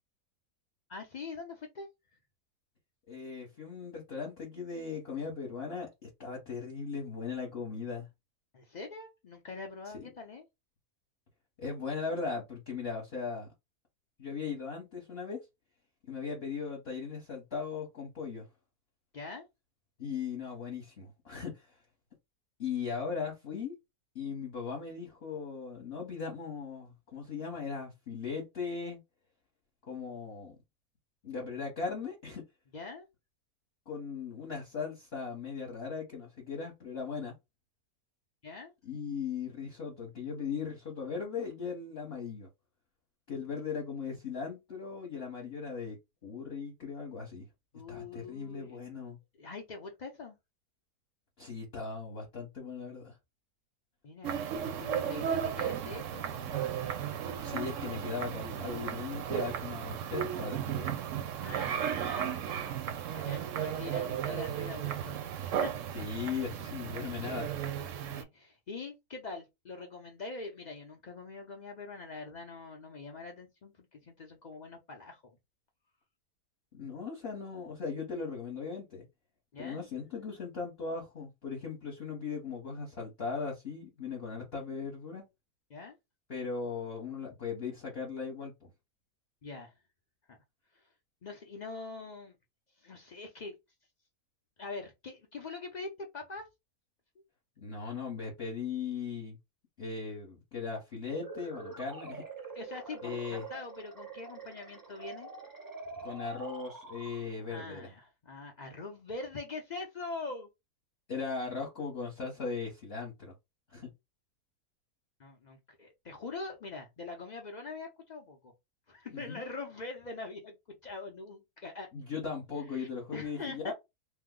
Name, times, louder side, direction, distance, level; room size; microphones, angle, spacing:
voice 1, 0.9-1.9 8.5-10.5 19.1-19.5 32.7-33.1 38.4-38.7 47.7-48.8 49.4-50.4 54.0-54.5 54.8-56.6 61.4-65.7 68.0-75.4 79.5-79.9 85.7-86.0 89.4-89.7 90.3-90.4 90.7-90.8 91.2-92.3 92.8-93.5 94.6-96.5 102.5-105.3 107.5-110.5 115.2-118.5 118.9-120.5 120.8-121.9 122.7-123.7, left 3 dB, 85° left, 0.3 m, -43 dB
voice 2, 3.1-8.1 11.6-13.5 14.2-15.4 16.1-18.5 20.0-21.8 22.6-23.7 24.1-29.0 29.9-30.5 31.2-32.4 33.9-37.3 38.8-42.5 43.3-46.0 46.2-47.5 47.9-49.2 51.4-53.2 57.4-61.0 65.9-67.5 76.7-79.0 79.6-85.2 86.3-88.7 97.6-99.4 99.8-102.2 103.0-103.5 106.0-107.9 111.1-113.3 113.7-113.9 119.1-119.4 121.9-123.7, left 5 dB, 45° left, 1.0 m, -38 dB
kitchen-sink-drop, 54.2-68.2, right 9 dB, 70° right, 0.8 m, -35 dB
sound 1, 101.1-107.6, right 3 dB, 25° right, 0.4 m, -45 dB
3.2 x 2.0 x 3.6 m
omnidirectional pair, 1.6 m